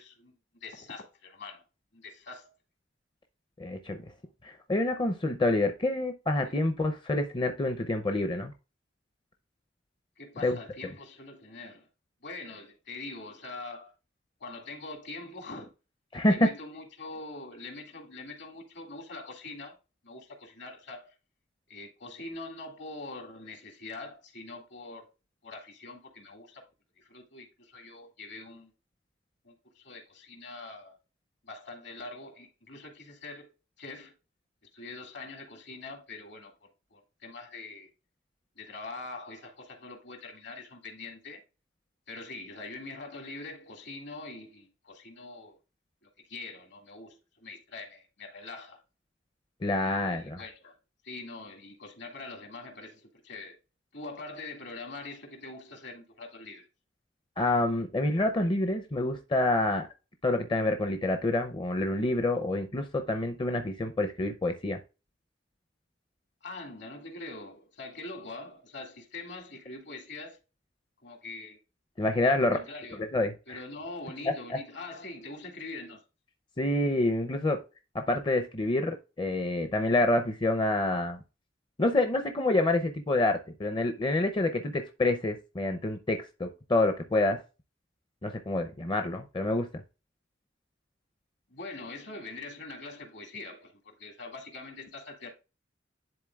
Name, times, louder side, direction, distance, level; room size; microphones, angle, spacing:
voice 1, 0.0-1.6 1.9-2.5 6.4-6.5 10.2-11.9 12.2-13.9 14.4-15.7 16.3-19.8 20.0-21.1 21.7-25.1 25.4-26.6 27.0-28.7 29.4-30.9 31.4-33.5 33.8-34.1 34.7-36.5 36.9-37.9 38.6-41.4 42.1-45.6 46.3-48.8 49.8-50.7 51.0-53.6 53.9-56.6 66.4-70.4 71.0-71.6 72.5-73.0 73.5-76.0 91.5-95.3, left 3 dB, 65° left, 2.0 m, -43 dB
voice 2, 3.6-4.0 4.4-8.5 10.4-10.6 16.1-16.5 49.6-50.4 57.4-59.9 60.2-64.8 72.0-72.6 73.1-73.6 76.6-77.6 77.9-81.2 81.8-87.4 88.2-89.7, left 2 dB, 25° left, 0.6 m, -27 dB
10.5 x 3.8 x 2.3 m
head